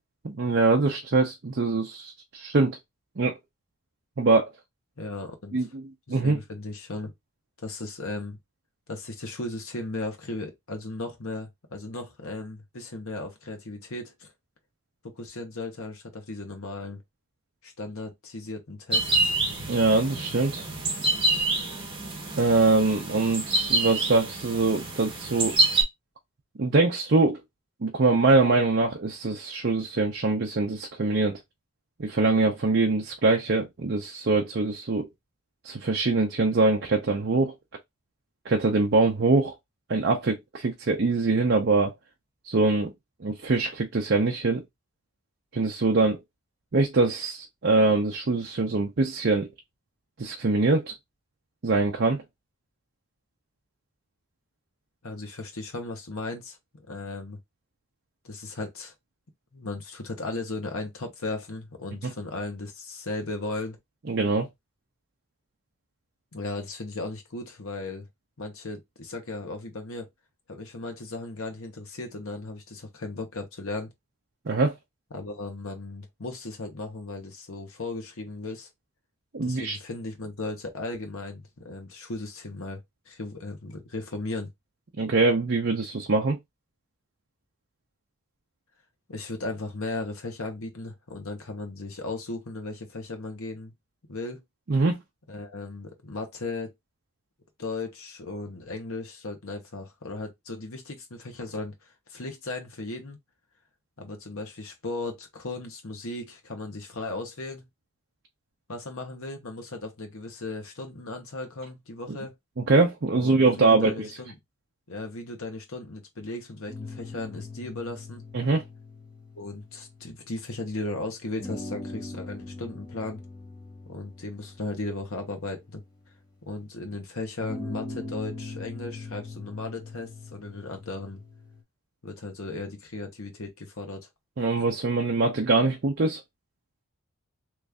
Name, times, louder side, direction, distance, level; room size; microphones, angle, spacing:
voice 1, 0.2-2.8 3.2-3.4 4.2-4.5 5.5-5.8 6.1-6.4 19.7-20.7 22.4-25.6 26.6-27.4 27.8-31.4 32.0-35.1 35.6-37.5 38.5-39.5 39.9-41.9 42.4-42.9 43.2-44.6 45.5-46.2 46.7-49.5 50.2-50.9 51.6-52.2 64.1-64.5 74.5-74.7 79.3-79.8 85.0-86.4 94.7-95.0 112.7-114.1 118.3-118.6 134.4-136.2, right 3 dB, 50° right, 0.5 m, -23 dB
voice 2, 5.0-5.6 6.1-7.1 7.6-8.4 8.9-14.3 15.0-17.0 17.6-19.3 55.0-56.6 56.9-57.4 58.2-58.9 59.5-63.8 66.3-68.1 68.4-70.1 70.5-73.9 75.1-78.7 79.4-84.5 89.1-93.7 94.1-94.4 95.3-96.7 97.6-103.2 104.0-107.7 108.7-112.3 113.2-114.4 114.9-118.2 119.3-123.2 123.9-125.8 126.4-131.2 132.0-134.1, left 2 dB, 70° left, 1.0 m, -36 dB
sound 1, 18.9-25.8, right 2 dB, 25° right, 1.1 m, -27 dB
sound 2, 116.7-120.6 121.4-126.5 127.4-131.6, left 2 dB, 20° left, 1.0 m, -41 dB
3.1 x 2.5 x 3.5 m
head